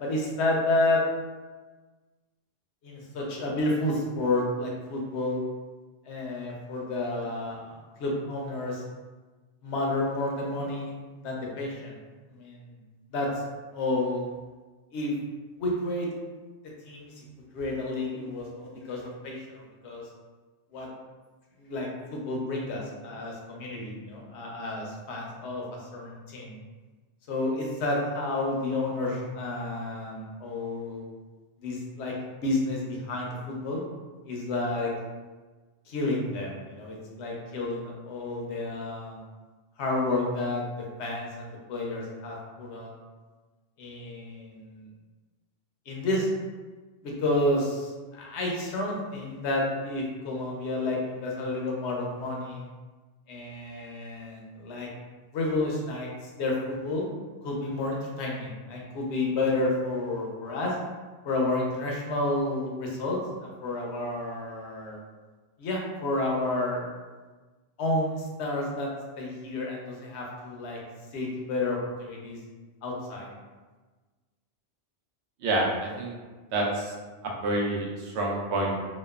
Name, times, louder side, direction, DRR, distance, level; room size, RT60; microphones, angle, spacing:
voice 1, 0.0-1.0 2.8-5.4 6.0-8.8 9.6-10.9 11.2-12.0 12.3-12.6 13.1-13.3 13.7-14.3 14.9-15.1 15.6-16.1 16.8-17.2 17.5-20.0 20.7-20.9 21.6-26.5 27.3-31.0 31.6-33.8 34.2-34.9 35.9-39.2 39.8-40.6 41.0-42.9 43.8-44.8 45.9-46.3 47.0-52.7 53.3-54.9 55.3-56.1 56.4-57.0 57.4-60.7 61.2-65.0 65.6-66.9 67.8-68.9 69.2-70.8 71.1-72.4 72.8-73.3, left 2 dB, 90° left, -1 dB, 0.9 m, -30 dB
voice 2, 75.4-76.2 76.5-76.9 77.2-78.8, right 2 dB, 90° right, -1 dB, 0.9 m, -28 dB
2.9 x 2.1 x 2.2 m, 1.3 s
omnidirectional pair, 1.1 m